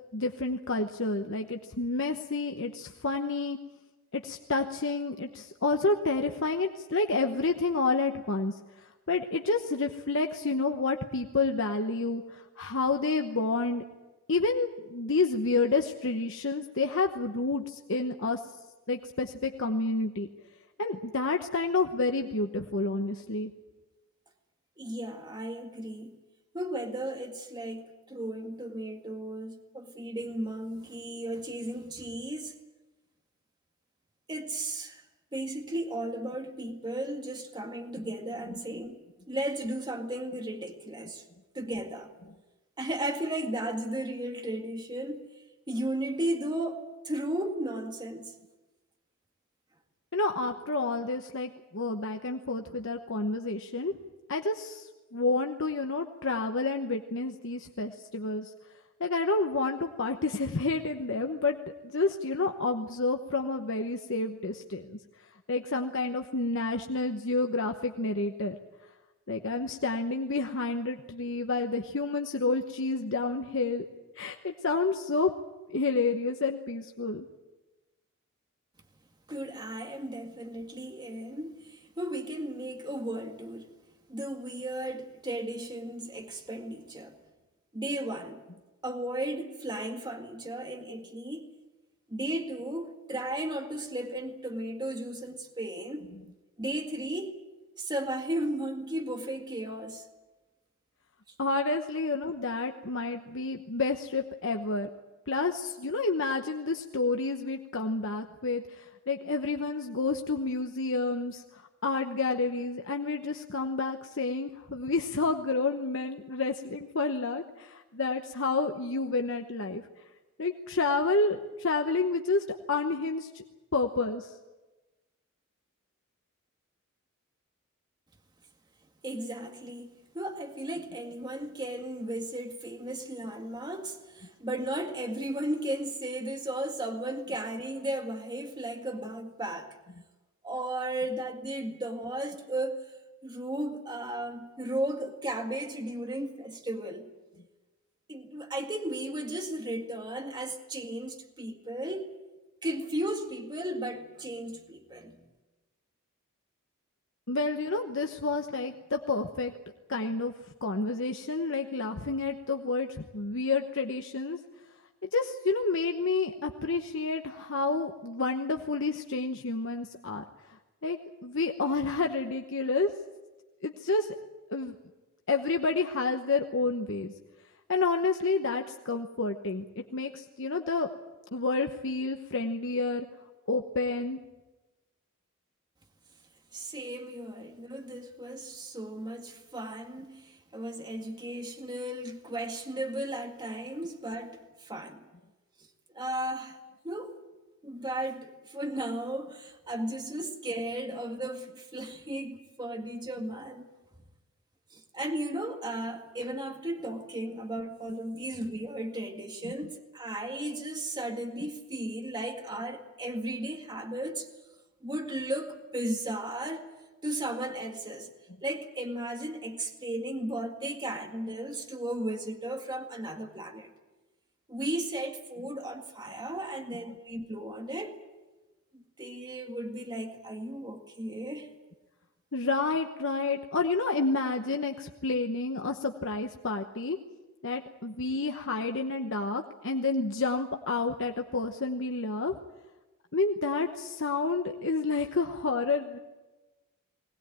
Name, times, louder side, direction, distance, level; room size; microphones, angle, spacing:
voice 1, 0.1-3.6 4.1-13.8 14.3-18.4 18.9-20.3 20.8-23.5 50.1-53.9 54.3-58.5 59.0-61.6 61.9-68.6 69.3-73.8 74.1-75.3 75.7-77.3 101.4-104.9 105.3-119.8 120.4-123.4 123.7-124.3 157.3-159.5 159.9-160.3 160.6-164.4 165.1-172.9 173.6-174.1 174.5-174.8 175.3-177.1 177.7-179.6 179.9-180.9 181.3-183.1 183.5-184.2 209.4-209.5 232.3-237.0 237.4-242.4 243.1-246.0, left 3 dB, 65° left, 1.0 m, -29 dB
voice 2, 24.8-26.2 26.5-32.5 34.3-35.0 35.3-39.0 39.3-41.2 41.5-42.1 42.8-45.3 45.7-48.3 79.3-83.7 84.1-87.2 87.7-88.4 88.8-91.5 92.1-96.1 96.6-97.4 97.8-100.0 129.0-139.8 140.4-142.9 143.2-147.1 148.1-152.2 152.6-155.2 186.5-195.0 195.9-196.6 196.8-197.2 197.6-203.7 204.7-214.3 214.8-216.7 217.0-218.1 218.4-223.7 224.5-228.0 228.7-231.5, right 1 dB, 20° right, 2.0 m, -35 dB
21.5 x 19.0 x 9.0 m
head